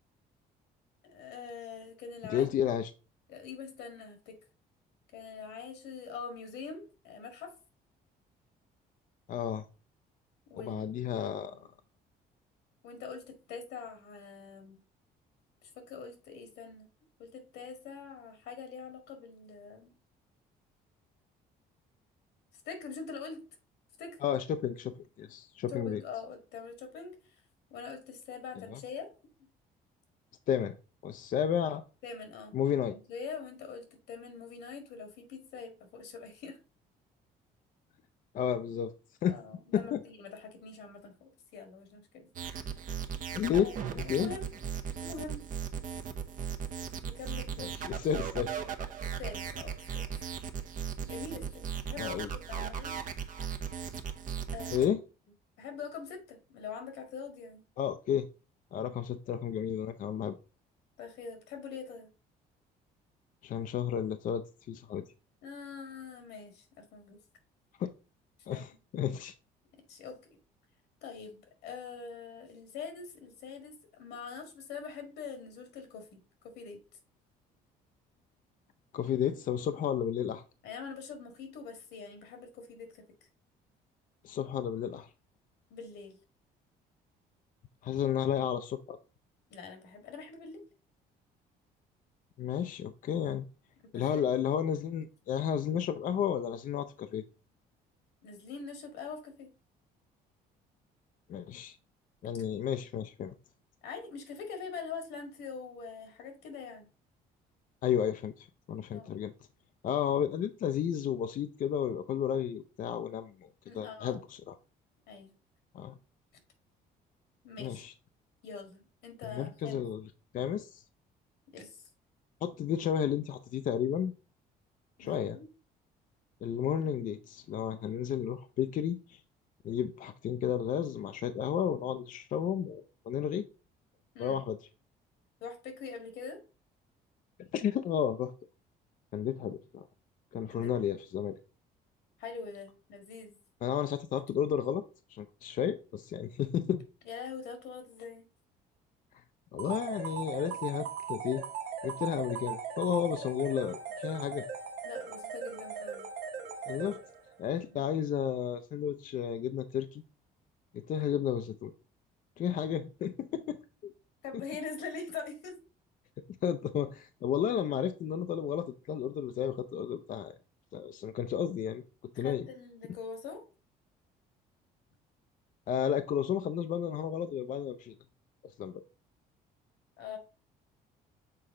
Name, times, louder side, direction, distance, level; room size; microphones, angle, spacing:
voice 1, 1.0-2.7 3.3-4.4 5.1-7.5 10.5-11.6 12.8-14.8 15.6-16.9 17.2-19.9 22.7-23.4 24.0-24.2 25.7-27.4 27.7-29.1 32.0-32.5 32.9-36.6 39.3-42.3 43.5-44.5 45.0-45.5 47.0-47.6 49.2-50.1 51.0-53.0 54.5-55.0 55.6-57.6 58.8-58.9 59.3-59.4 61.0-62.1 65.4-67.2 68.5-68.6 69.9-70.4 71.0-76.8 80.6-83.0 85.7-86.2 89.5-90.6 93.9-94.5 98.2-99.5 102.3-102.4 103.8-106.9 108.9-109.1 113.6-114.2 115.1-115.3 117.4-117.8 118.4-119.8 121.5-121.9 125.0-125.5 134.1-134.5 135.4-136.4 140.5-140.7 142.2-143.4 147.1-148.2 154.8-156.1 157.7-158.0 164.2-165.6 172.2-173.4 180.0-180.2, left 5 dB, 85° left, 1.8 m, -44 dB
voice 2, 2.3-2.9 9.3-9.7 10.6-11.6 24.2-26.0 28.7-28.8 30.5-30.7 31.0-31.8 32.5-32.9 38.3-38.9 39.2-39.4 39.7-40.0 43.3-44.3 47.6-48.5 52.0-52.3 54.7-55.0 57.8-58.3 58.7-60.4 63.4-65.0 67.8-67.9 68.5-69.3 78.9-80.4 84.2-85.1 87.8-89.0 92.4-93.4 93.9-97.2 101.3-101.8 102.2-103.3 107.8-109.3 109.8-113.5 113.7-114.6 115.7-115.9 117.6-117.9 119.2-120.1 120.3-120.8 122.4-124.1 125.0-125.4 126.4-129.2 129.6-133.5 134.2-134.6 137.4-138.3 139.1-139.9 140.3-141.4 143.6-144.8 145.1-146.8 149.5-151.4 151.8-154.5 156.7-157.0 157.4-160.0 160.7-161.7 162.4-163.6 163.8-163.9 166.4-170.3 170.7-171.8 172.2-172.5 175.7-177.9 178.6-178.8, left 9 dB, 50° left, 0.5 m, -32 dB
sound 1, 42.4-54.9, right 7 dB, 50° right, 0.9 m, -37 dB
sound 2, 149.6-157.3, right 6 dB, 85° right, 1.3 m, -39 dB
6.7 x 4.2 x 3.7 m
cardioid pair, 110°, 17 cm